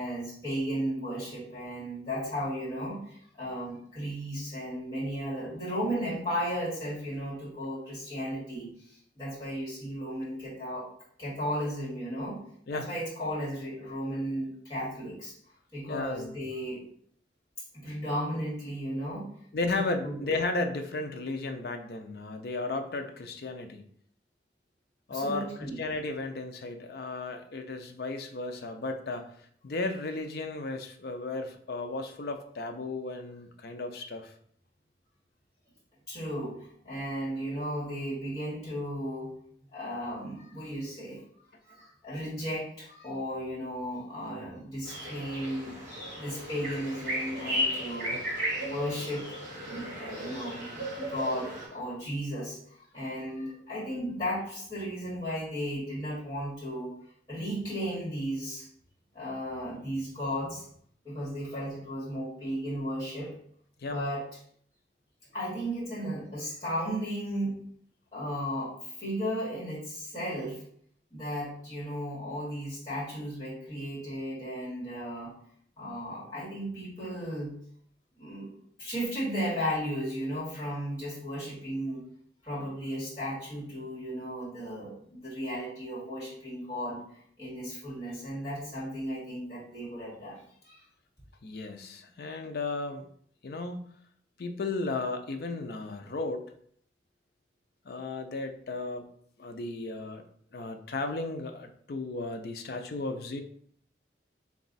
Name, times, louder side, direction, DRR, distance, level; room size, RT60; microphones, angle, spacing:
voice 1, 0.0-10.9 11.2-12.4 12.7-15.4 15.7-16.8 17.7-19.3 19.7-20.2 25.1-25.8 36.1-39.3 39.7-41.2 41.6-45.7 46.1-48.2 48.6-49.2 49.6-56.9 57.3-58.7 59.1-60.7 61.0-63.3 63.9-64.2 65.3-67.6 68.1-70.6 71.1-75.3 75.8-77.6 78.2-78.5 78.8-82.0 82.4-87.0 87.4-90.8, equal, 20° left, -8 dB, 1.6 m, -35 dB
voice 2, 15.9-16.4 19.5-23.9 25.1-25.5 25.8-29.3 29.6-34.3 48.1-48.2 63.8-64.0 91.4-93.1 93.4-93.9 94.4-96.4 97.9-99.1 99.4-100.2 100.5-103.4, left 3 dB, 55° left, 6 dB, 0.4 m, -34 dB
sound 1, 44.9-51.7, equal, 45° right, 1.3 m, -35 dB
3.9 x 2.4 x 3.9 m, 0.62 s
head